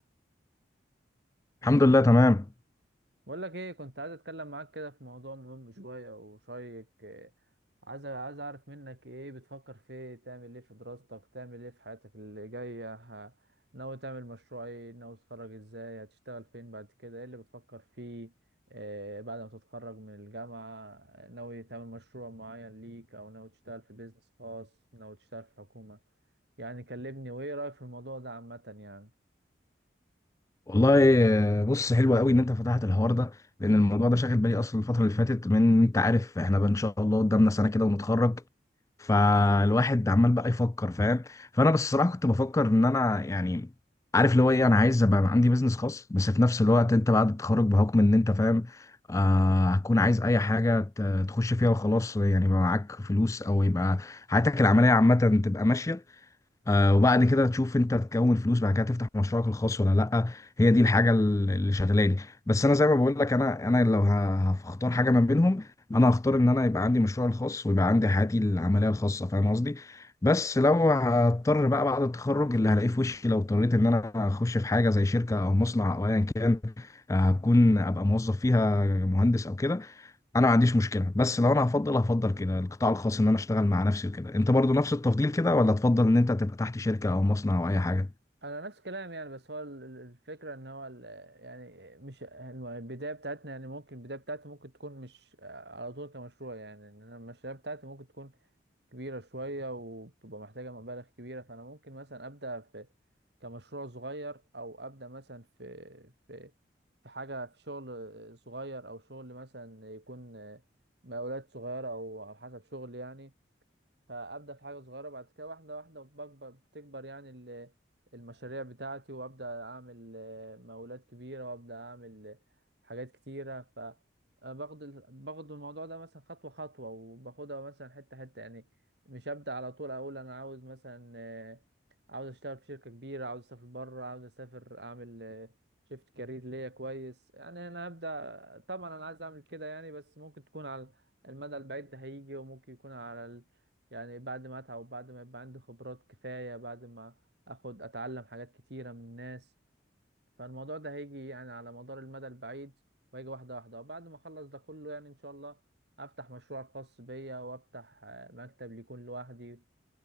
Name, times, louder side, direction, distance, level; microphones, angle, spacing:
voice 1, 1.6-2.5 30.7-33.3 33.6-38.4 39.0-43.7 44.1-56.0 56.7-88.1, left 2 dB, 15° left, 0.3 m, -24 dB
voice 2, 3.3-7.3 7.8-13.3 13.7-18.3 18.7-26.0 26.6-29.1 88.4-98.4 98.9-102.9 103.4-106.5 107.0-110.6 111.0-113.3 114.1-117.7 118.1-122.4 122.8-124.0 124.4-128.7 129.1-131.6 132.1-135.5 135.9-141.0 141.2-143.4 143.9-147.1 147.5-149.5 150.4-152.7 153.1-155.6 156.0-159.6, right 2 dB, 60° right, 3.6 m, -42 dB
head